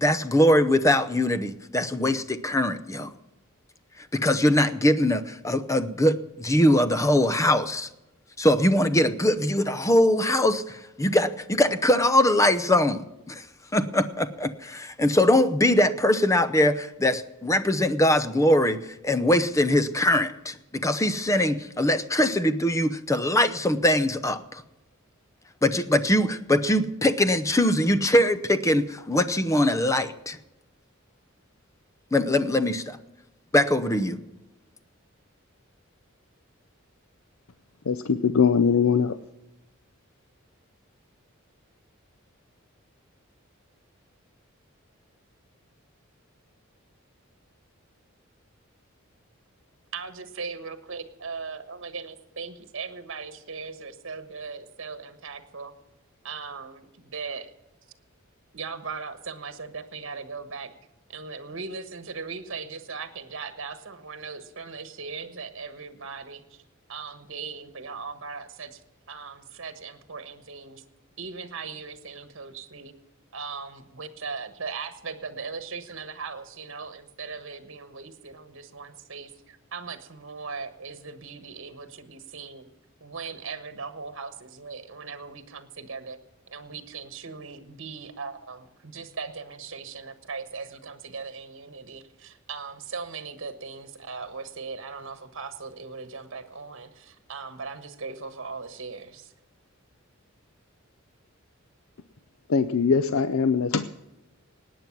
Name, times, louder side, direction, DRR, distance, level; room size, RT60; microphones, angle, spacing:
voice 1, 0.0-3.1 4.1-7.9 8.4-13.4 13.7-24.6 25.6-30.4 32.1-33.0 33.5-34.2, left 1 dB, 15° left, 12 dB, 0.7 m, -22 dB
voice 2, 37.9-39.2 102.5-103.9, left 6 dB, 80° left, 12 dB, 0.6 m, -22 dB
voice 3, 49.9-55.7 56.2-57.5 58.5-60.7 61.1-66.6 66.9-68.8 69.1-70.8 71.2-72.9 73.3-82.7 83.0-86.2 86.5-99.3, right 5 dB, 65° right, 9 dB, 1.3 m, -38 dB
18.0 x 9.3 x 6.0 m, 0.96 s
head